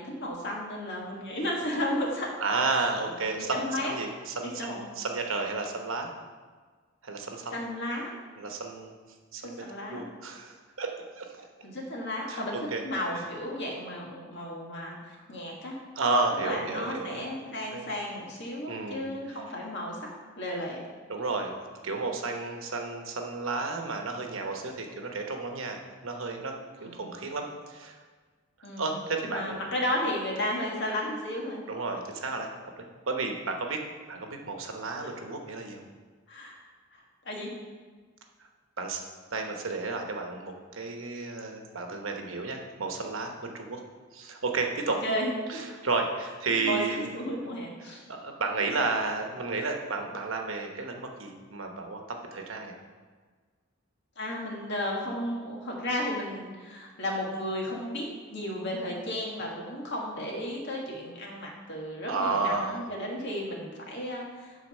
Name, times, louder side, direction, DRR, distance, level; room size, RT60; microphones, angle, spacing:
voice 1, 0.0-2.3 3.2-3.9 4.4-4.9 7.5-8.1 9.4-10.0 11.6-12.6 12.8-15.8 16.4-20.0 20.4-20.8 26.8-27.1 28.6-28.9 29.2-31.6 35.0-35.1 36.3-36.6 36.9-37.5 44.9-45.8 46.6-48.0 54.1-58.0 58.3-64.5, left 1 dB, 60° left, -2 dB, 1.7 m, -34 dB
voice 2, 2.4-6.1 7.0-7.6 8.4-8.9 9.3-9.6 9.9-11.3 12.2-12.4 12.7-12.8 13.1-13.2 15.9-17.3 17.7-17.9 18.7-19.0 21.1-21.5 21.8-28.0 28.8-29.6 31.7-32.5 32.8-33.8 34.1-35.8 38.8-39.0 39.3-43.8 44.1-45.0 45.5-47.1 47.5-52.8 62.1-62.9, right 3 dB, 80° right, 3 dB, 1.0 m, -32 dB
8.6 x 3.9 x 6.4 m, 1.5 s
head